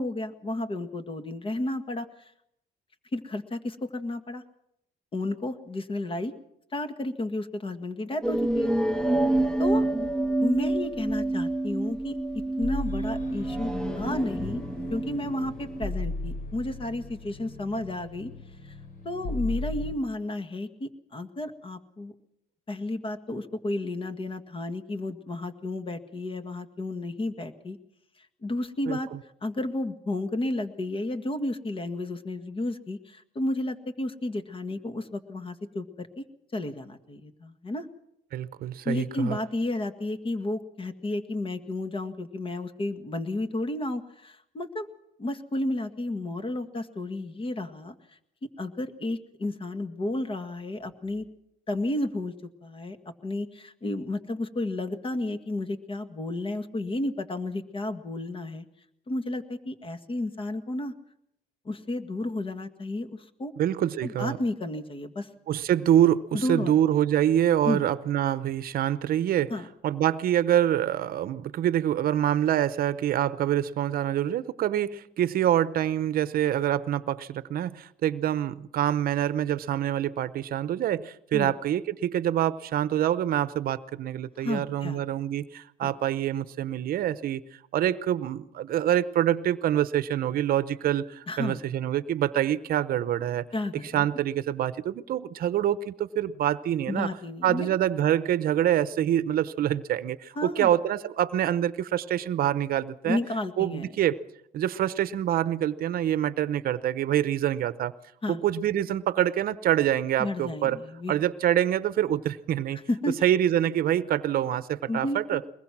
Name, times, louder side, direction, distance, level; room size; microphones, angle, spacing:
voice 1, 0.0-2.3 3.1-4.4 5.1-6.3 6.7-8.7 9.6-9.9 10.4-18.3 18.6-18.7 19.0-22.1 22.7-27.8 28.4-29.1 29.4-36.2 36.5-37.9 38.9-44.9 45.2-47.9 48.6-51.3 51.7-52.3 52.6-53.0 53.2-58.7 59.1-60.9 61.7-63.5 64.0-65.3 66.3-66.7 67.6-67.8 69.5-69.7 81.3-81.5 84.4-85.0 85.8-85.9 91.3-91.6 93.5-94.1 96.9-97.7 100.4-100.7 103.1-103.9 108.2-108.4 110.2-111.2 112.7-113.1 114.9-115.4, left 2 dB, 30° left, 1.8 m, -32 dB
sound 1, 8.2-15.9, right 1 dB, 5° left, 1.1 m, -28 dB
sound 2, 12.6-19.9, left 2 dB, 55° left, 3.4 m, -37 dB
voice 2, 38.3-39.4 63.6-64.4 65.5-69.5 69.8-87.4 87.7-93.4 93.9-97.1 97.4-103.2 103.6-104.2 104.5-107.9 108.3-110.8 111.1-112.8 113.1-115.4, right 11 dB, 60° right, 0.8 m, -26 dB
22.5 x 20.5 x 6.1 m
cardioid pair, 110°, 17 cm